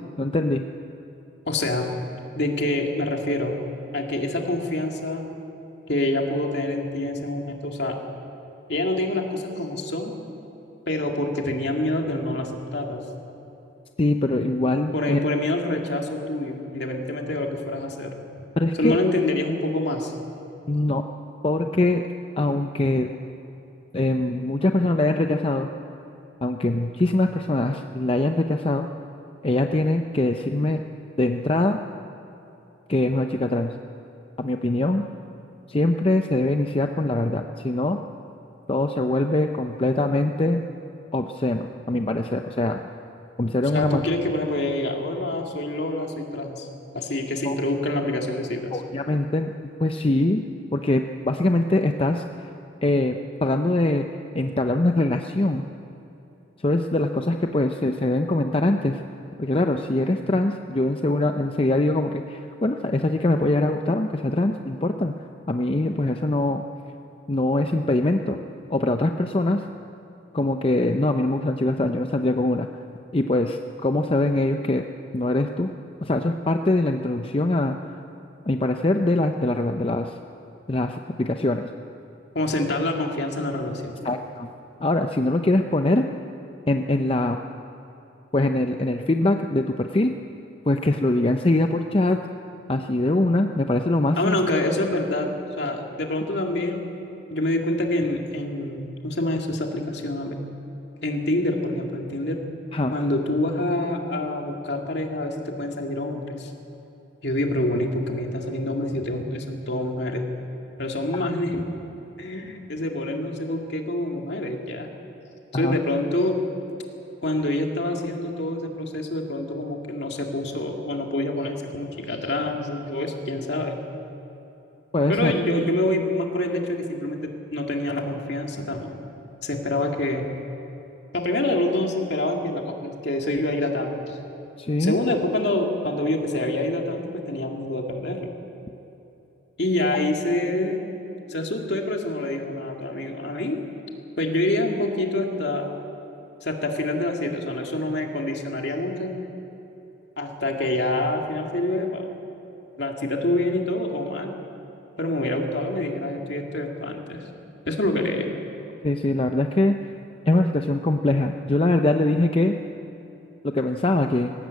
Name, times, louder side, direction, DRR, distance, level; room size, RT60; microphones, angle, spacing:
voice 1, 0.2-0.6 14.0-15.2 18.6-19.0 20.7-21.0 21.4-22.1 22.4-23.1 23.9-25.7 26.4-28.9 29.4-30.8 31.2-31.8 32.9-33.7 34.4-35.0 35.7-38.0 38.7-40.6 41.1-42.9 43.4-44.0 47.4-47.5 48.7-49.5 49.8-50.4 50.7-52.2 52.8-54.0 54.3-55.7 56.6-59.0 59.4-65.1 65.5-66.6 67.3-68.4 68.7-69.6 70.3-72.7 73.1-74.8 75.1-75.7 76.0-77.8 78.5-80.2 80.7-81.7 84.0-84.5 84.8-86.0 86.7-87.4 88.3-90.1 90.7-92.2 92.7-94.4 102.7-102.9 115.5-115.8 124.9-125.4 134.6-135.0 158.8-159.9 160.3-162.5 163.4-164.3, left 2 dB, 30° left, 5 dB, 0.6 m, -23 dB
voice 2, 1.5-1.9 2.4-3.6 3.9-5.2 5.9-8.0 8.7-10.2 10.9-13.0 14.9-18.1 18.8-20.1 43.7-46.7 46.9-48.8 82.3-84.1 94.2-96.8 97.3-100.4 101.0-102.4 102.9-106.5 107.2-110.3 110.8-111.7 112.2-114.9 115.5-116.4 117.2-123.8 125.1-128.9 129.4-130.3 131.1-134.2 134.8-138.3 139.6-140.8 141.3-143.6 144.2-145.7 146.4-149.1 150.2-152.1 152.8-154.3 155.0-157.2 157.7-158.3, left 1 dB, 60° left, 2 dB, 2.3 m, -26 dB
19.5 x 17.0 x 8.3 m, 3.0 s
head